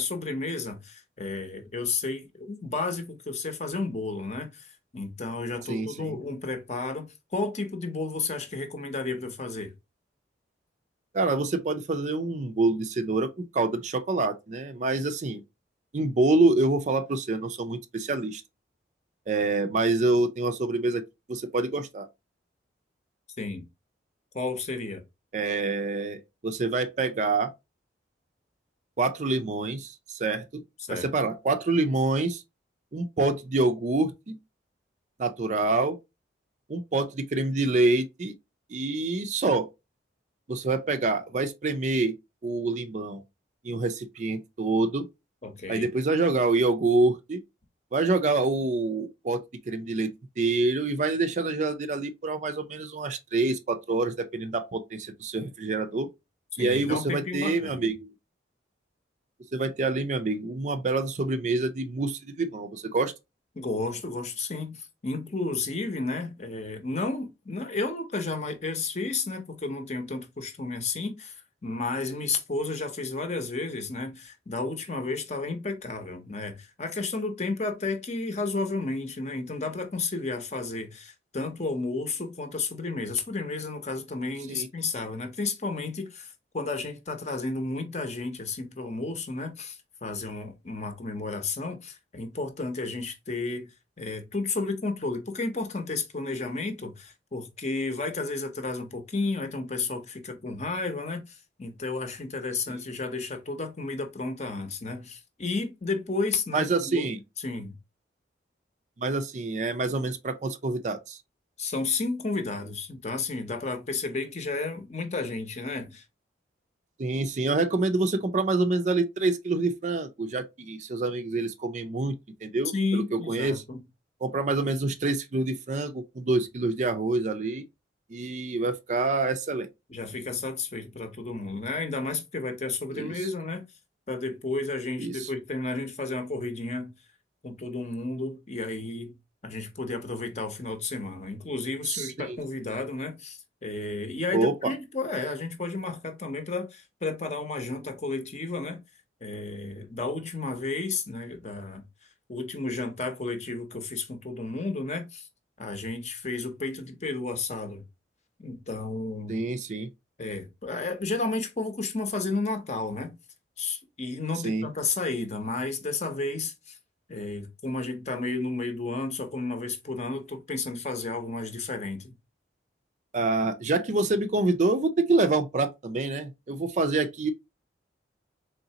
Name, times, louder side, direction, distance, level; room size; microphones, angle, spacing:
voice 1, 0.0-9.7 23.4-23.7 24.3-25.0 30.9-31.1 45.4-45.9 56.6-57.9 63.5-93.7 94.0-107.1 107.4-107.8 111.6-116.0 122.7-123.8 129.9-133.7 134.1-136.9 137.4-139.2 139.4-148.8 149.2-151.8 152.3-155.3 155.6-157.8 158.4-159.4 160.2-163.1 163.6-166.8 167.1-172.1, left 3 dB, 35° left, 0.7 m, -32 dB
voice 2, 5.7-6.1 11.1-15.4 15.9-18.4 19.3-21.0 21.3-22.1 25.3-26.2 26.4-27.5 29.0-30.5 30.9-32.4 32.9-34.4 35.2-36.0 36.7-38.3 38.7-39.7 40.5-42.1 42.4-43.2 43.6-45.1 45.7-47.4 47.9-56.1 56.6-58.1 59.5-63.1 84.5-84.7 106.5-107.2 109.0-111.2 117.0-122.1 122.4-123.6 124.2-127.6 128.1-129.7 133.0-133.1 135.0-135.3 141.8-142.4 144.3-144.5 159.3-159.9 164.4-164.7 173.1-177.3, right 3 dB, 40° right, 0.4 m, -26 dB
3.9 x 3.2 x 2.8 m
head